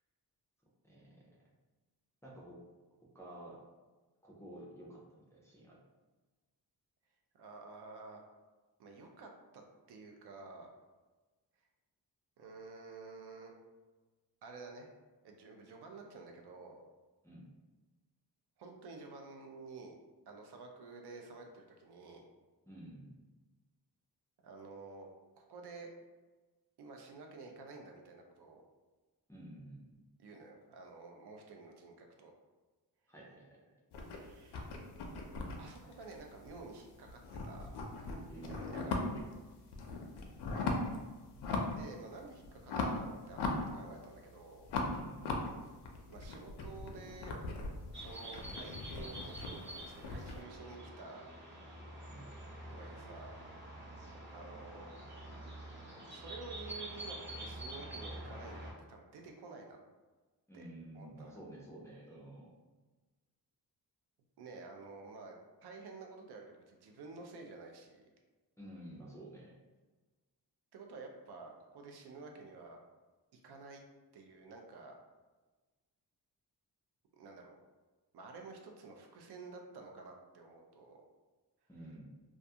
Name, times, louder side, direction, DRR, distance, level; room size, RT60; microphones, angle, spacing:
voice 1, 0.8-1.3 2.2-2.6 3.1-3.6 4.2-5.8 17.2-17.5 22.7-23.2 29.3-30.1 33.1-33.6 38.3-39.3 44.9-45.5 52.0-52.3 60.5-62.6 68.6-69.5 81.7-82.1, right 1 dB, 10° left, -6 dB, 0.3 m, -51 dB
voice 2, 7.3-8.2 8.8-9.6 9.9-10.7 12.4-13.5 14.4-14.9 15.2-16.8 18.6-20.0 20.3-22.2 24.4-25.1 25.4-25.9 26.8-28.6 30.2-32.3 34.1-34.7 35.6-37.7 38.4-39.0 39.3-39.4 41.7-44.7 46.1-47.3 48.0-51.2 52.7-53.4 54.3-54.9 56.1-59.8 60.5-60.7 60.9-61.4 64.4-65.4 65.6-68.1 70.7-72.8 73.3-73.8 74.1-75.0 77.2-77.6 78.1-81.0, right 3 dB, 80° right, 3 dB, 0.5 m, -51 dB
sound 1, 33.9-36.8 37.1-39.3 39.7-41.0 41.3-41.9 42.2-44.2 44.7-50.4, left 3 dB, 80° left, 0.5 m, -39 dB
sound 2, 47.9-58.7, right 1 dB, 30° right, 0.7 m, -47 dB
2.4 x 2.3 x 2.7 m, 1.3 s
wide cardioid pair, 170°, 39 cm